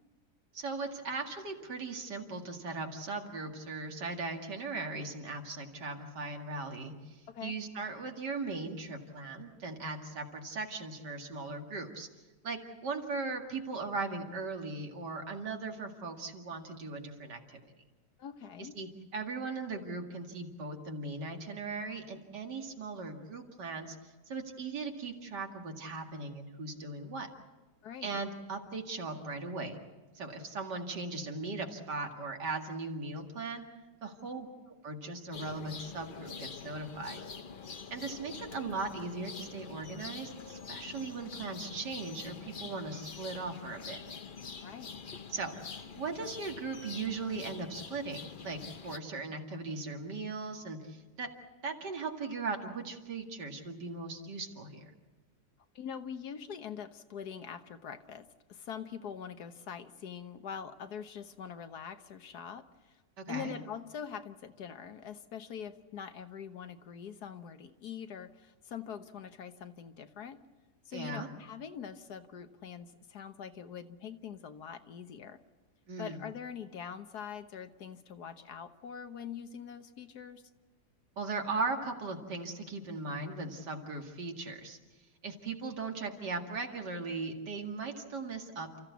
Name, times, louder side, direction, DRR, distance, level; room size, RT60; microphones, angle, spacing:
voice 1, 0.5-12.1 12.4-17.6 18.6-24.0 24.3-27.3 28.0-29.8 30.1-33.6 34.0-34.5 34.8-37.2 37.9-44.0 45.3-45.6 46.0-51.3 51.6-54.9 63.2-63.5 70.9-71.3 75.9-76.2 81.2-84.8 85.2-88.8, right 3 dB, 90° right, 3 dB, 2.8 m, -38 dB
voice 2, 18.2-18.8 27.8-28.2 44.6-45.0 55.7-63.0 63.3-70.4 70.8-75.4 76.0-80.4, left 7 dB, 70° left, 9 dB, 1.6 m, -44 dB
sound 1, 35.3-49.0, left 5 dB, 40° left, 0.9 m, -45 dB
30.0 x 14.5 x 8.3 m, 1.3 s
omnidirectional pair, 1.8 m